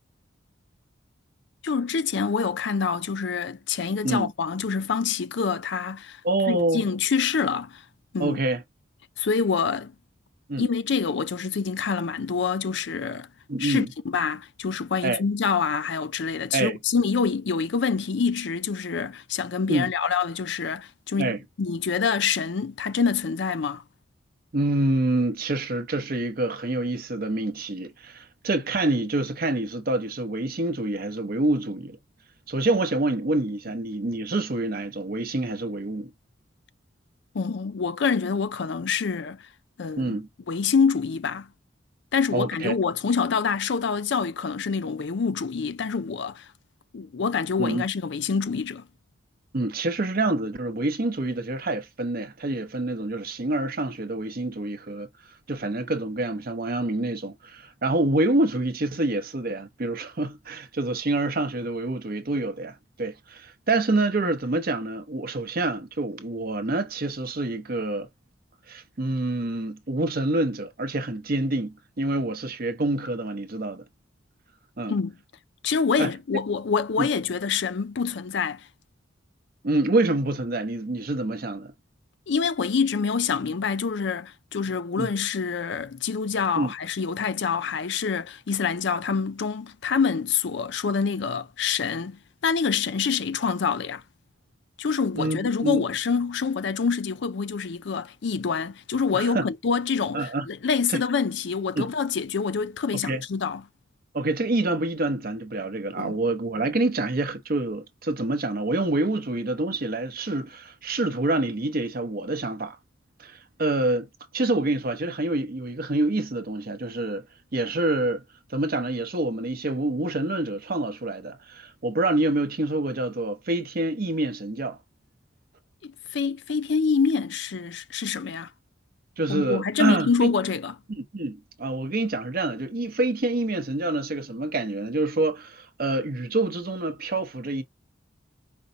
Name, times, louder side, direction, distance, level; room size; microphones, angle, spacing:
voice 1, 1.6-6.2 6.5-7.8 8.1-8.4 9.2-9.9 10.6-13.3 13.6-23.8 37.3-39.4 39.8-40.2 40.5-41.5 42.1-46.5 46.9-48.9 74.9-75.1 75.6-78.7 82.3-94.0 94.8-103.6 105.9-106.2 125.8-128.5 129.3-130.7, left 5 dB, 65° left, 0.5 m, -26 dB
voice 2, 6.2-6.8 8.2-8.6 10.5-10.7 13.5-13.9 15.0-15.2 16.5-16.8 19.7-19.9 21.2-21.4 24.5-32.0 32.5-36.1 40.0-40.3 42.3-42.7 47.6-47.8 49.5-55.1 55.5-68.1 68.7-73.8 74.8-75.0 76.0-76.1 77.0-77.1 79.6-81.7 85.0-85.1 86.5-86.7 95.1-95.8 99.1-99.4 100.1-100.5 100.9-101.0 101.7-101.9 102.9-103.2 104.1-112.8 113.2-117.3 117.5-118.2 118.5-124.8 129.2-130.3 130.9-137.6, right 2 dB, 50° right, 0.8 m, -27 dB
5.3 x 2.2 x 3.9 m
head